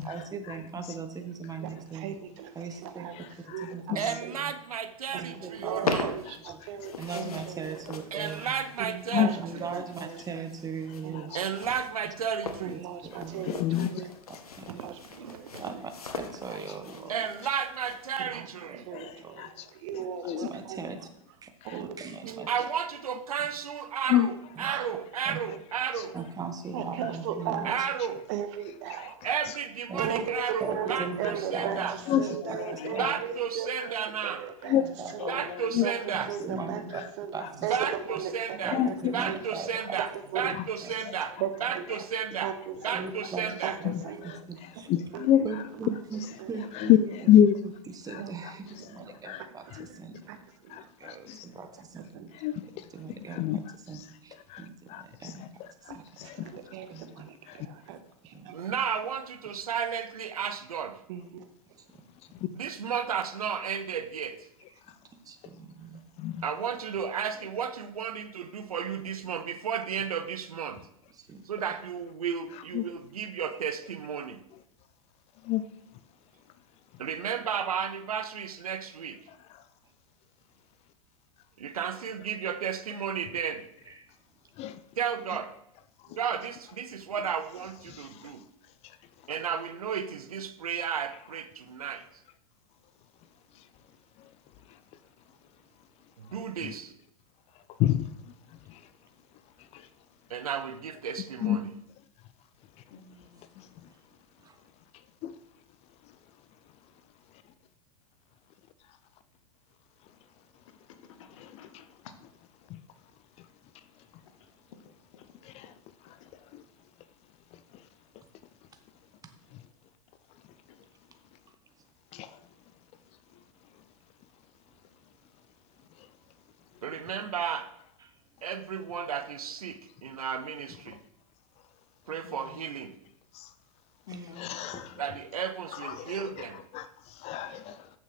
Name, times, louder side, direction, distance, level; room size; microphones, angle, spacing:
voice 1, 0.0-2.1 2.5-3.1 3.4-4.5 5.1-6.0 6.5-6.6 7.0-8.6 9.4-11.3 12.7-13.5 14.6-14.7 15.6-17.2 18.7-19.4 20.2-21.1 21.4-22.5 24.6-24.7 25.2-25.4 26.1-27.7 29.9-30.1 30.6-33.2 34.7-35.5 36.1-37.0 37.3-37.7 38.6-40.0 40.3-40.9 41.7-41.8 42.9-44.9 45.4-46.2 46.5-47.4 47.9-50.4 51.0-52.2 52.9-53.4 53.9-55.5 55.8-55.9 56.9-57.3 57.9-58.0 58.3-58.7 62.4-62.5 65.2-66.0 71.1-71.4 83.9-84.1 104.4-104.6 128.0-128.1 134.1-134.4 134.7-135.0, right 5 dB, 20° right, 1.3 m, -40 dB
voice 2, 1.6-2.6 2.8-3.3 3.5-4.3 5.1-6.2 6.6-8.0 8.8-9.3 9.6-10.2 11.0-11.4 12.6-14.1 14.7-15.0 15.3-15.5 16.5-17.1 18.2-18.5 18.8-20.8 21.6-22.5 24.6-24.9 26.7-27.8 28.3-29.3 30.0-31.8 32.2-34.7 35.1-35.4 35.8-35.9 36.3-36.8 37.2-37.3 37.6-38.9 39.3-39.4 40.0-40.1 40.3-40.5 41.4-41.9 42.4-43.1 43.6-44.4 45.1-45.9 46.4-46.5 48.2-48.4 49.0-49.1 49.7-50.0 50.3-50.4 50.6-50.9 52.1-52.3 55.9-58.0 58.2-58.7 61.1-61.5, right 9 dB, 55° right, 1.3 m, -37 dB
voice 3, 3.2-4.0 8.4-8.5 9.1-9.4 11.1-11.4 13.4-14.0 18.9-19.7 20.2-20.5 21.6-21.8 24.1-24.3 26.0-26.1 28.9-29.5 32.1-32.3 33.8-33.9 34.7-34.9 35.7-35.9 36.9-37.0 38.7-39.1 40.5-40.6 43.8-44.4 44.9-45.5 46.7-47.0 47.3-47.5 48.1-48.2 49.2-49.5 49.7-49.9 50.7-51.5 52.3-52.9 53.3-53.6 53.9-54.0 54.5-55.3 55.6-56.5 57.0-57.1 57.5-57.6 66.2-66.4 72.7-72.8 75.4-75.6 84.6-84.8 87.9-88.3 94.2-94.3 96.6-96.7 97.8-98.1 98.7-98.8 99.7-99.9 101.4-101.6 103.6-103.7 105.2-105.4 111.4-111.6 112.7-112.8 115.4-115.7 116.1-116.2 116.5-116.6 122.1-122.4 133.3-133.5 134.4-135.0 135.7-136.2 136.5-137.9, left 11 dB, 35° left, 0.5 m, -28 dB
voice 4, 3.9-6.2 8.1-9.6 11.3-12.8 14.8-15.6 17.1-18.9 22.3-26.2 27.6-28.3 29.2-32.0 33.0-34.5 35.3-36.3 37.7-38.8 39.1-40.1 40.3-42.5 42.8-43.8 58.5-61.0 62.5-64.5 66.4-70.8 71.5-74.4 77.0-79.2 81.6-83.7 85.0-85.5 86.1-88.4 89.3-92.0 96.2-96.9 100.3-101.7 126.8-127.7 128.4-131.0 132.1-132.9 135.0-136.6, right 7 dB, 75° right, 0.9 m, -33 dB
sound 1, 5.5-18.2, left 4 dB, 80° left, 1.1 m, -40 dB
voice 5, 7.1-7.4 32.0-33.2 35.2-35.7 102.9-103.6 111.1-111.7 112.0-112.1 114.8-115.2 115.6-115.7 120.7-120.8 132.2-132.6 134.1-134.6, left 7 dB, 60° left, 1.2 m, -42 dB
14.0 x 6.5 x 3.3 m
figure-of-eight pair, 95°, 19 cm